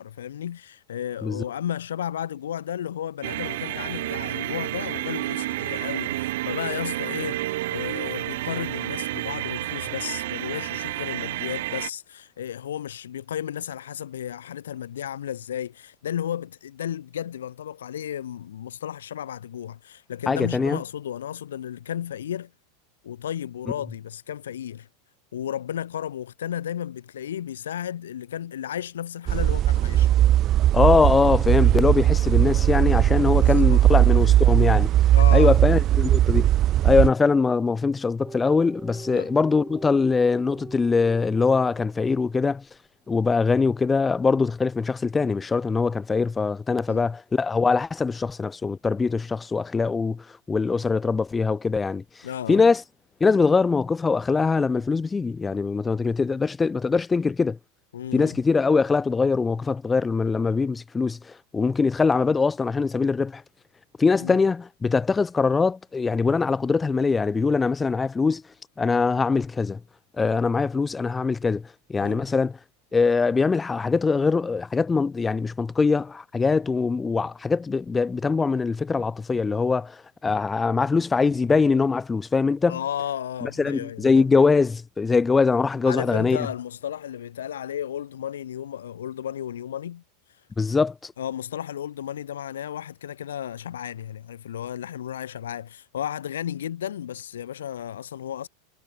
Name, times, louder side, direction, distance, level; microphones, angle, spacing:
voice 1, 0.0-22.5 23.0-24.9 25.3-30.1 33.4-34.0 35.1-35.5 39.1-39.3 46.9-47.1 52.2-52.6 57.9-58.4 64.2-64.4 72.0-72.3 82.7-84.3 85.9-90.0 91.2-98.5, left 10 dB, 90° left, 3.5 m, -33 dB
sound 1, 3.2-11.9, right 17 dB, 70° right, 6.6 m, -30 dB
voice 2, 20.3-20.8 30.7-34.9 35.3-36.5 36.8-42.6 43.1-52.0 52.5-52.8 53.2-57.6 58.1-63.4 64.0-68.4 68.8-69.8 70.2-72.6 72.9-82.8 83.4-86.5 90.6-91.1, left 4 dB, 15° left, 2.2 m, -22 dB
sound 2, 29.3-37.1, right 13 dB, 40° right, 0.4 m, -18 dB
sound 3, 38.2-42.3, right 4 dB, 15° right, 3.7 m, -43 dB
hypercardioid pair, 120°, 0 cm